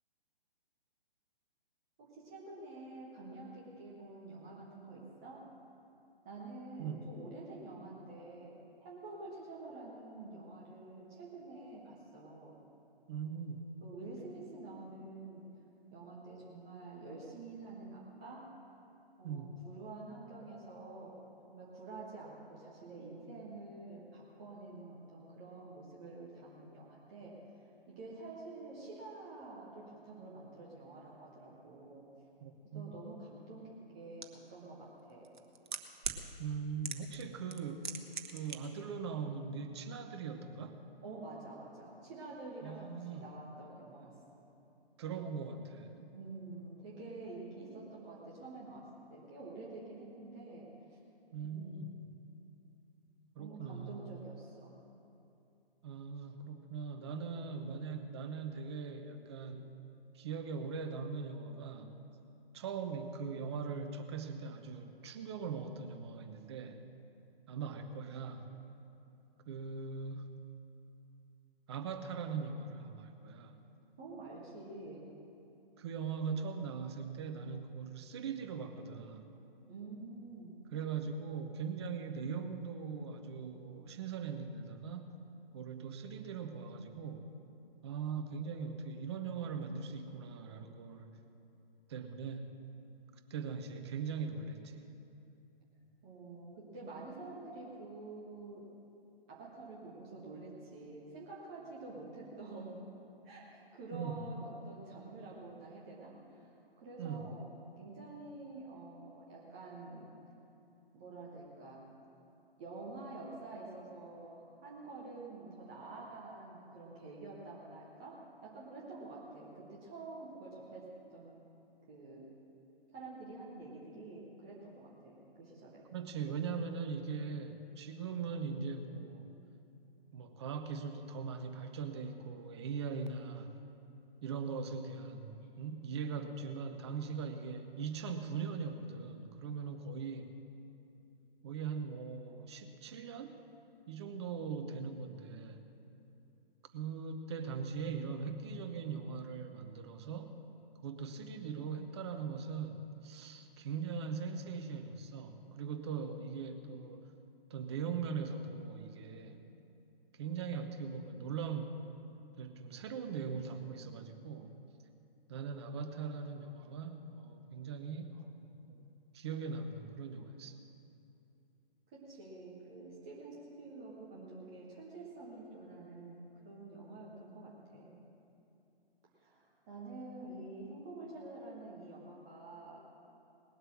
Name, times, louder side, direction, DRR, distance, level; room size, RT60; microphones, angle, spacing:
voice 1, 2.0-5.4 6.2-12.6 13.8-15.5 15.9-18.5 19.2-21.2 21.4-27.4 27.9-32.1 32.7-35.3 41.0-44.2 46.1-51.0 51.4-52.2 53.4-54.7 74.0-75.0 79.7-80.6 96.0-98.7 99.3-102.8 103.2-106.5 106.8-107.5 107.7-110.1 110.9-111.8 112.6-121.4 121.9-122.2 122.9-125.9 171.9-178.0 179.2-182.9, right 3 dB, 5° right, -6 dB, 0.4 m, -48 dB
voice 2, 13.1-13.6 19.2-19.5 32.4-32.8 36.4-37.9 38.3-40.8 42.6-43.3 45.0-46.1 51.3-52.0 53.4-54.0 55.8-59.7 60.1-61.9 62.5-66.8 67.5-68.5 69.5-70.3 71.7-73.6 75.8-79.3 80.7-85.2 85.5-87.3 87.8-91.2 91.9-92.5 93.3-94.8 103.9-104.2 107.0-107.3 125.9-129.3 130.1-133.6 134.2-140.3 141.4-143.4 143.9-145.6 146.7-150.4 150.8-157.1 157.5-159.4 160.1-161.8 162.4-164.6 165.3-170.5, right 5 dB, 30° right, 7 dB, 0.9 m, -40 dB
sound 1, 34.2-34.3 35.2-36.2 36.8-37.2 37.5-38.6 38.8-38.9, right 6 dB, 55° right, 1.2 m, -39 dB
19.5 x 7.9 x 6.2 m, 2.7 s
figure-of-eight pair, 135°, 29 cm